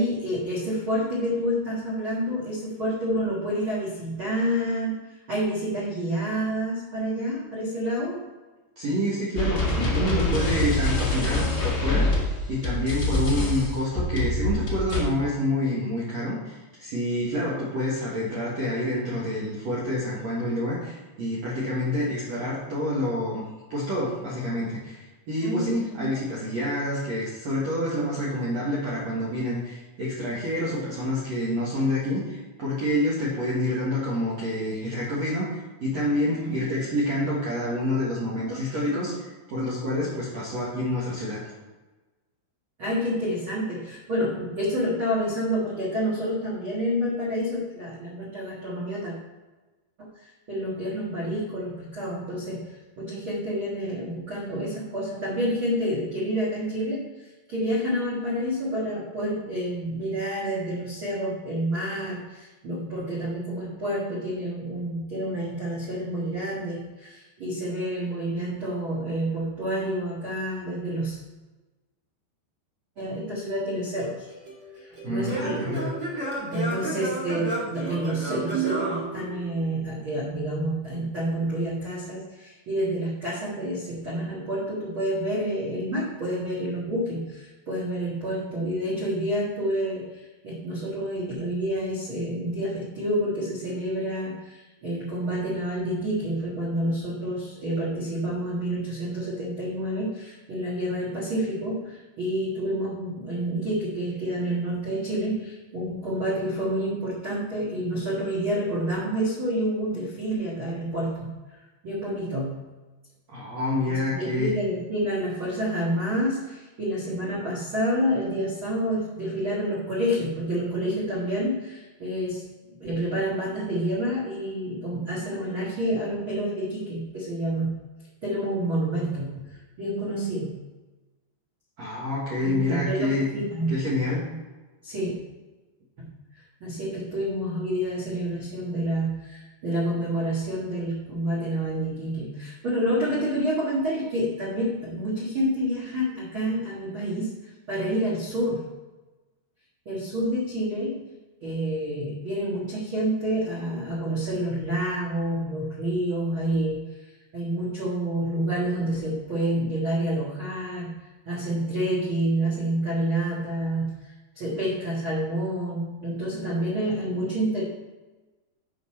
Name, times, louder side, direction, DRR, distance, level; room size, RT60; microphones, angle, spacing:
voice 1, 0.0-8.3 9.8-10.0 25.4-26.1 42.8-49.2 50.0-71.2 73.0-74.3 74.8-75.6 76.5-112.6 113.9-127.7 128.2-130.6 132.3-133.8 134.8-135.2 136.0-148.7 149.8-151.0 151.4-160.9 161.2-167.6, equal, 80° right, -6 dB, 1.1 m, -28 dB
voice 2, 8.8-23.4 23.7-41.4 75.0-75.9 113.3-114.5 131.8-133.3 133.7-134.3, left 1 dB, 60° right, -7 dB, 1.8 m, -28 dB
sound 1, 9.3-15.0, left 2 dB, 50° left, 1.2 m, -25 dB
Singing / Plucked string instrument, 74.0-79.8, right 3 dB, 45° right, 1.5 m, -32 dB
8.3 x 6.1 x 4.3 m, 1.2 s
omnidirectional pair, 5.1 m